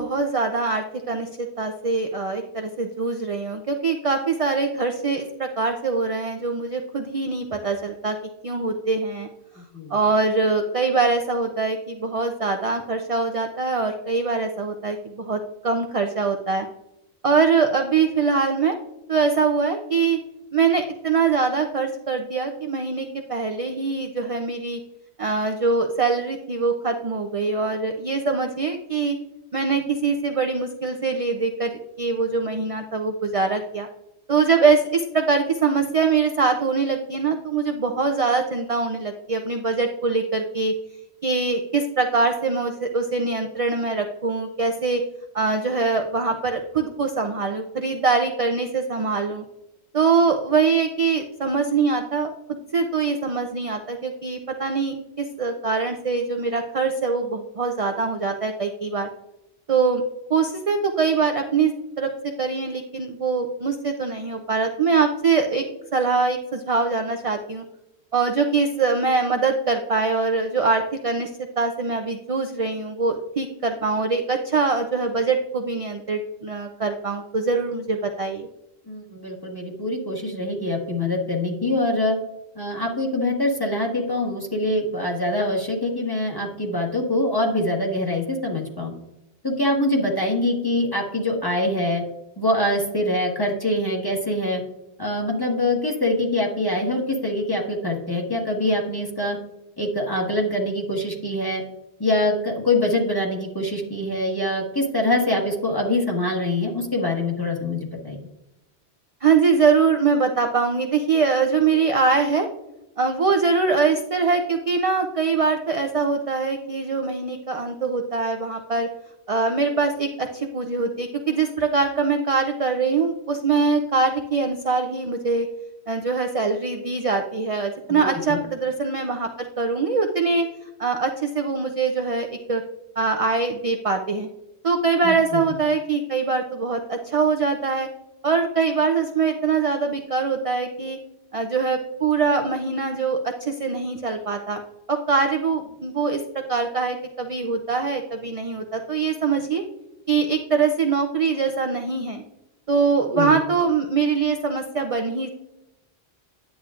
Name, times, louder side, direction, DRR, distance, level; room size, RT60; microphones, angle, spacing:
voice 1, 0.0-8.2 8.4-9.3 9.9-16.7 17.2-18.7 19.1-20.2 20.5-24.8 25.2-29.2 29.5-33.9 34.3-40.7 41.2-45.0 45.3-49.4 49.9-52.3 52.7-59.1 59.7-60.0 60.3-65.6 65.9-67.6 68.1-71.3 71.6-78.5 109.2-112.5 113.0-118.9 119.3-125.5 125.9-130.5 130.8-132.6 133.0-134.3 134.6-137.9 138.2-141.0 141.3-144.6 144.9-149.6 150.1-152.2 152.7-155.3, right 4 dB, 40° right, 4 dB, 0.5 m, -23 dB
voice 2, 78.9-82.2 82.5-88.9 89.4-92.0 92.4-94.6 95.0-99.4 99.8-101.6 102.0-107.8 108.0-108.2 127.9-128.4 135.0-135.4 153.1-153.3, left 1 dB, 20° left, -1 dB, 1.5 m, -24 dB
10.0 x 8.3 x 2.5 m, 0.89 s
omnidirectional pair, 1.1 m